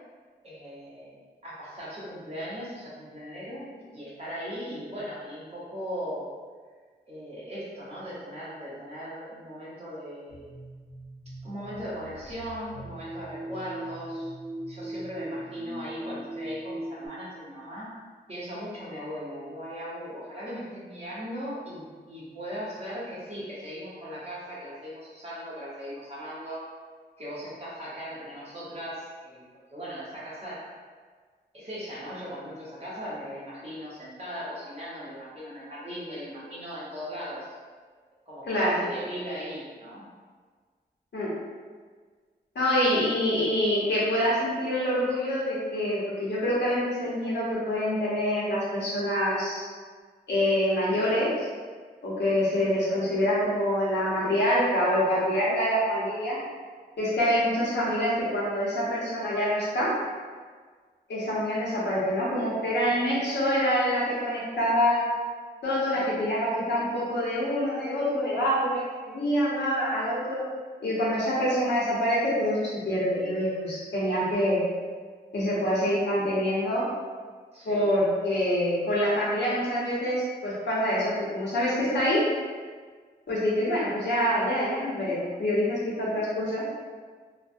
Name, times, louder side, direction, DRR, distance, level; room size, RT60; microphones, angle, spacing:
voice 1, 0.4-6.3 7.1-10.4 11.4-14.3 14.7-17.9 18.3-26.7 27.2-29.4 29.7-30.7 31.5-37.6 38.3-40.1 62.9-63.1 65.8-66.1 71.1-71.3 77.5-77.9, equal, 35° right, -9 dB, 1.0 m, -38 dB
sound 1, 10.3-17.1, right 1 dB, ahead, 1.0 m, -39 dB
voice 2, 38.5-38.8 41.1-41.3 42.5-49.7 50.3-51.5 52.0-56.4 57.0-60.0 61.1-65.1 65.6-70.4 70.8-74.6 75.3-76.9 77.6-82.2 83.3-86.6, equal, 85° left, -7 dB, 0.9 m, -26 dB
3.2 x 2.1 x 2.5 m, 1.5 s
wide cardioid pair, 140°, 18 cm